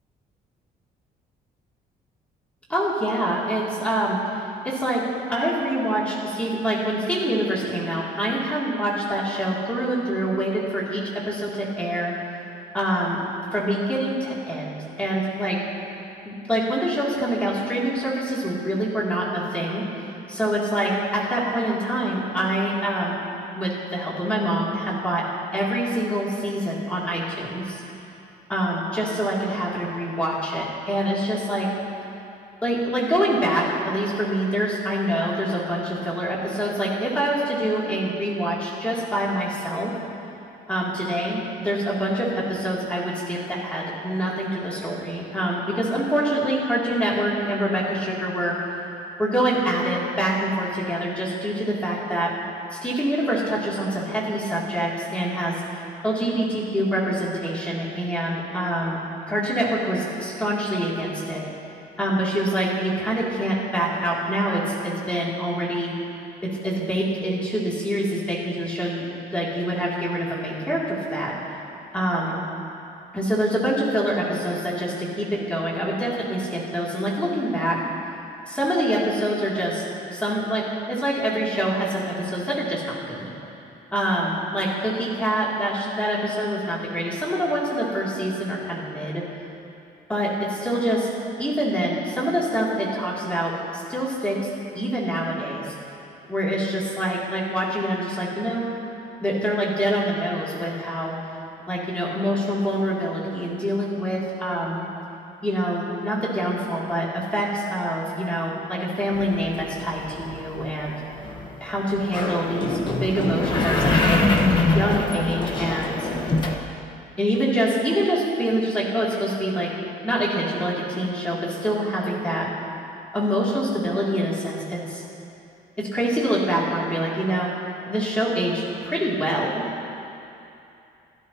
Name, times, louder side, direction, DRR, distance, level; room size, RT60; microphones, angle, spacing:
voice 1, 2.7-5.0 5.3-12.4 12.7-13.2 13.5-15.6 16.2-23.2 23.5-25.2 25.5-27.8 28.5-31.7 32.6-39.9 40.7-48.5 49.2-52.3 52.7-59.0 59.3-61.5 62.0-65.9 66.4-69.1 69.3-71.6 71.9-72.4 73.1-77.8 78.4-79.8 80.1-83.3 83.9-89.2 90.1-91.1 91.4-95.7 96.3-98.7 99.2-101.1 101.7-104.8 105.4-111.0 111.6-116.1 117.2-119.7 120.0-122.5 123.1-125.0 125.8-127.5 127.9-129.6, equal, 10° left, -6 dB, 2.7 m, -25 dB
sound 1, 109.1-116.6, left 2 dB, 25° left, 1.1 m, -24 dB
28.0 x 13.0 x 2.9 m, 2.8 s
cardioid pair, 170°, 17 cm